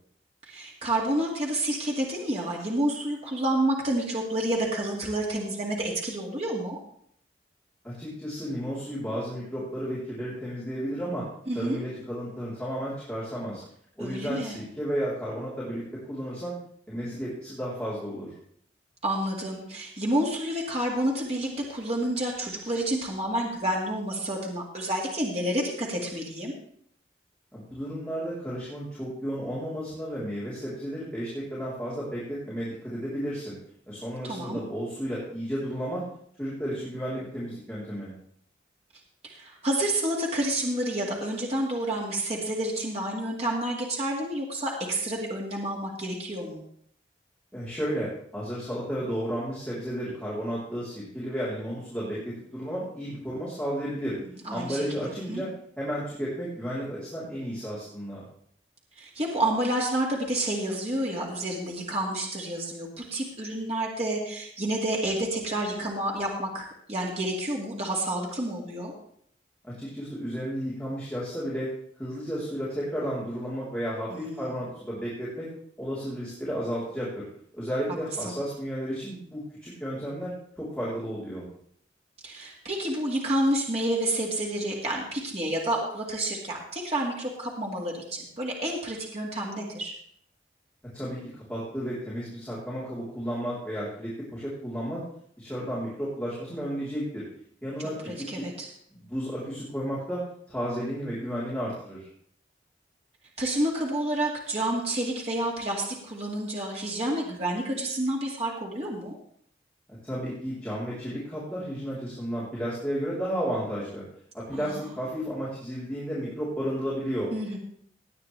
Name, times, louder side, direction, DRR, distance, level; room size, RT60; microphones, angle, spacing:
voice 1, 0.5-6.8 11.5-11.8 14.0-14.6 19.0-26.5 34.2-34.6 39.2-46.6 54.5-54.8 55.3-55.4 59.0-68.9 74.1-74.5 78.2-78.3 82.2-89.9 98.1-98.7 103.4-109.2 114.5-114.9 117.3-117.6, right 1 dB, 35° right, -2 dB, 1.9 m, -29 dB
voice 2, 7.8-11.3 11.5-13.6 14.0-16.5 16.9-18.3 27.5-33.6 33.9-36.0 36.4-38.1 47.5-54.2 54.5-55.5 55.8-58.2 69.6-71.7 72.0-75.5 75.8-77.2 77.5-81.5 90.9-95.0 95.4-97.2 97.6-98.4 98.9-102.1 110.0-114.0 114.3-117.3, equal, 5° left, -10 dB, 3.6 m, -33 dB
17.5 x 9.2 x 3.3 m, 0.65 s
head